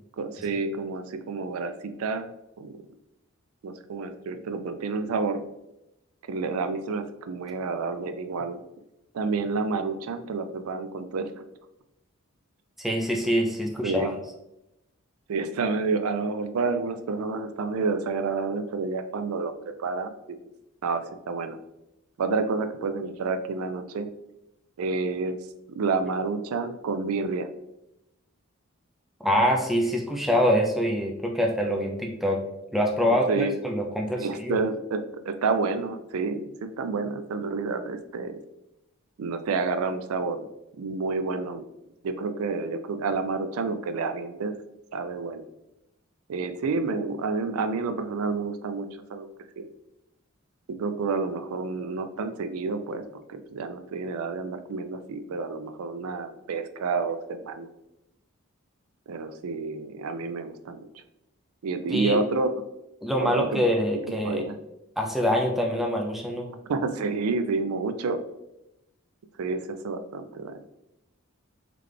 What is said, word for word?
co- sí, como así como grasita, como- no sé cómo describírtelo, pero tiene un sabor que le da, a mí se me hace como muy agradable. Igual, también la maruchan te la preparan con tuétano. Sí, sí, sí, sí, he escuchado. Sí, sí, está medio, a lo mejor para algunas personas está medio desagradable, pero ya cuando lo preparan, dices, no, sí está bueno. Otra cosa que puedes encontrar aquí en la noche es la marucha con birria. Ah, sí, sí he escuchado eso y creo que hasta lo vi en TikTok. ¿Lo has probado tú eso? Sí, ¿Lo compras este, seguido? este- está bueno, sí, sí están buenas en realidad, este, no sé, agarra un sabor muy bueno. Yo creo que, yo creo que a la maruchan lo que le avientes sabe bueno. Eh, sí, me, a mí, a mí en lo personal me gusta mucho, es algo que sí, sí procuro a lo mejor no tan seguido, pues, porque pues, ya no estoy en edad de andar comiendo así, pero a lo mejor una pesca o semana, pero sí, a mí me gusta mucho. Y, y Sí, otro, lo malo otro que, que, mande. que hace daño también la marucha, ¿no? Sí, sí, mucho, sí, se hace bastante daño.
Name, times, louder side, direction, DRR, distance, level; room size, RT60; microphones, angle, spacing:
voice 1, 0.2-2.3 2.6-2.7 3.6-5.5 6.3-8.6 9.1-11.4 13.8-14.1 15.3-20.4 20.8-21.6 22.2-24.1 24.8-25.4 25.7-27.5 33.3-33.5 34.2-38.4 39.2-40.5 40.8-41.6 42.0-44.5 44.9-45.4 46.3-49.3 49.6-49.7 50.7-57.7 59.1-60.9 61.6-62.5 63.2-63.6 64.2-64.6 66.7-68.2 69.4-70.6, right 4 dB, 85° right, 10 dB, 0.4 m, -29 dB
voice 2, 12.8-14.1 29.2-32.4 32.7-34.6 61.9-62.2 63.0-64.4 65.0-66.5, equal, ahead, 1 dB, 0.4 m, -25 dB
3.8 x 3.3 x 3.3 m, 0.89 s
head